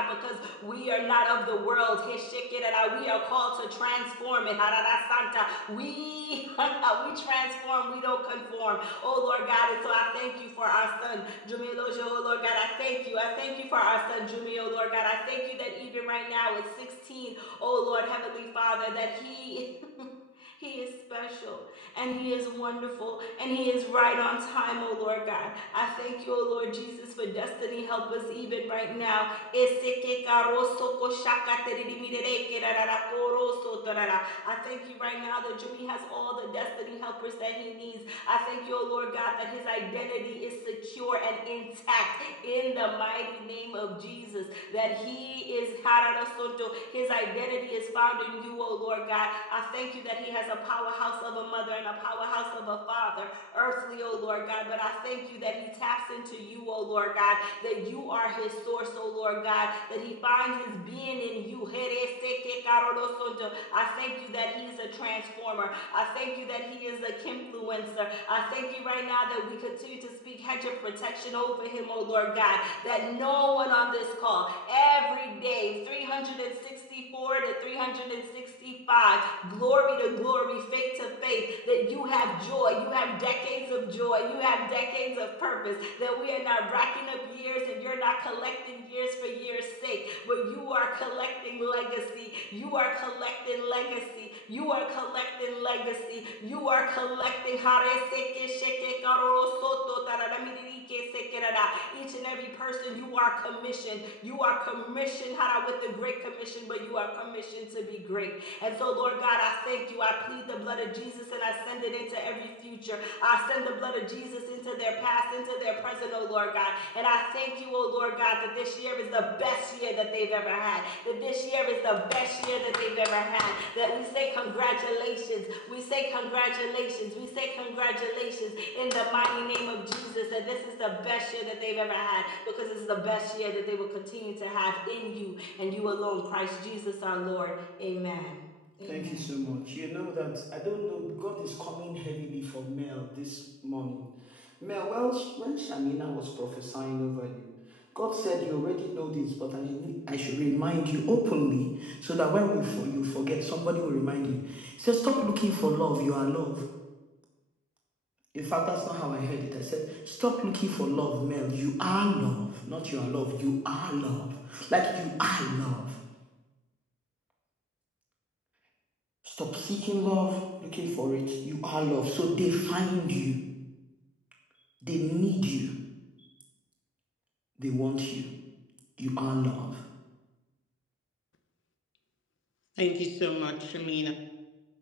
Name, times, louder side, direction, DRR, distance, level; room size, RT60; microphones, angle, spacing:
voice 1, 0.0-19.6 20.4-137.5 137.8-138.4 138.8-139.4, left 2 dB, 25° left, 3 dB, 1.4 m, -30 dB
voice 2, 138.8-156.7 158.3-166.0 169.2-173.4 174.8-175.7 177.6-178.3 179.0-179.8, equal, 5° right, -1 dB, 1.9 m, -31 dB
voice 3, 182.8-184.1, left 3 dB, 70° left, 9 dB, 1.1 m, -30 dB
11.0 x 8.8 x 6.2 m, 1.1 s
head